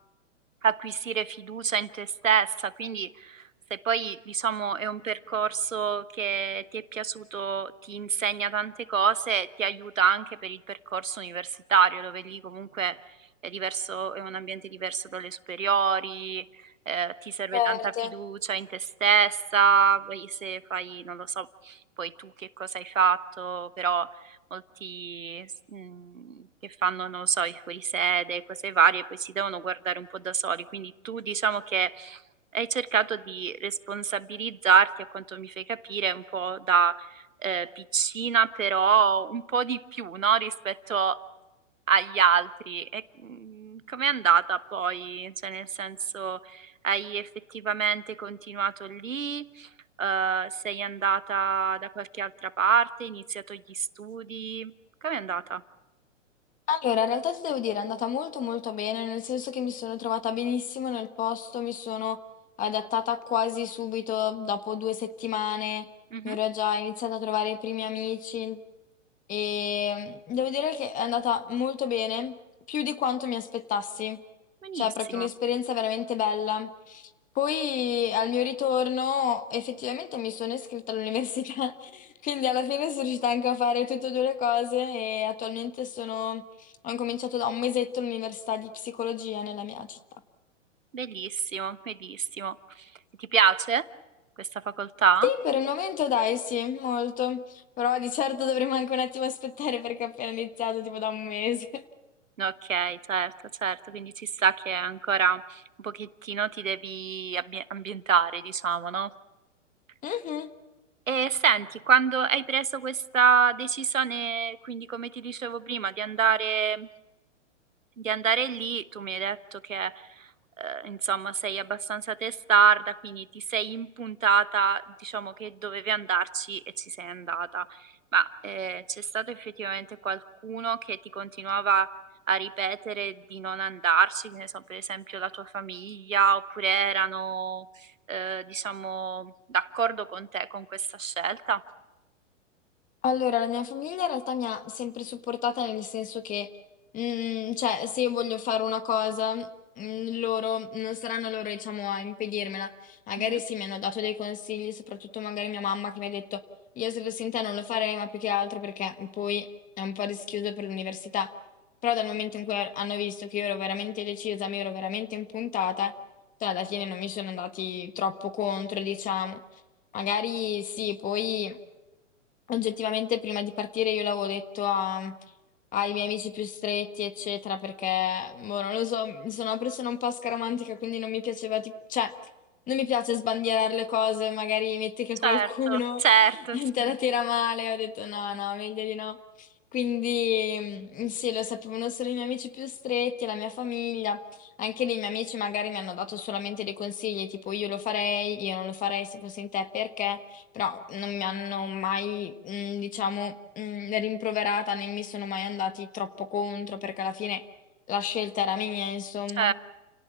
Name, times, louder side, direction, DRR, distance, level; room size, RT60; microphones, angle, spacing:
voice 1, 0.6-3.4 3.7-13.0 13.4-16.4 16.9-17.8 18.1-32.2 32.5-37.1 37.4-41.2 41.9-49.7 50.0-54.7 55.0-55.6 66.1-66.4 74.6-75.3 90.9-92.5 93.2-93.9 94.4-95.3 102.4-103.3 103.6-109.1 111.1-116.9 118.0-120.0 120.6-127.8 128.1-131.9 132.3-137.6 138.1-141.6 153.2-153.4 185.2-186.6 209.4-209.5, right 7 dB, 90° right, 16 dB, 1.2 m, -27 dB
voice 2, 17.5-18.1 56.7-62.2 62.6-65.9 66.2-68.6 69.3-72.4 72.7-74.2 74.7-77.1 77.3-90.0 95.2-101.8 110.0-110.5 143.0-146.5 146.9-149.5 149.8-156.4 156.8-159.5 159.8-161.3 161.8-165.9 166.4-169.4 169.9-171.6 172.5-175.2 175.7-182.1 182.7-186.0 186.5-207.4 207.9-209.5, left 9 dB, 20° left, 12 dB, 1.5 m, -29 dB
29.5 x 18.0 x 8.8 m, 1.1 s
hypercardioid pair, 120°, 38 cm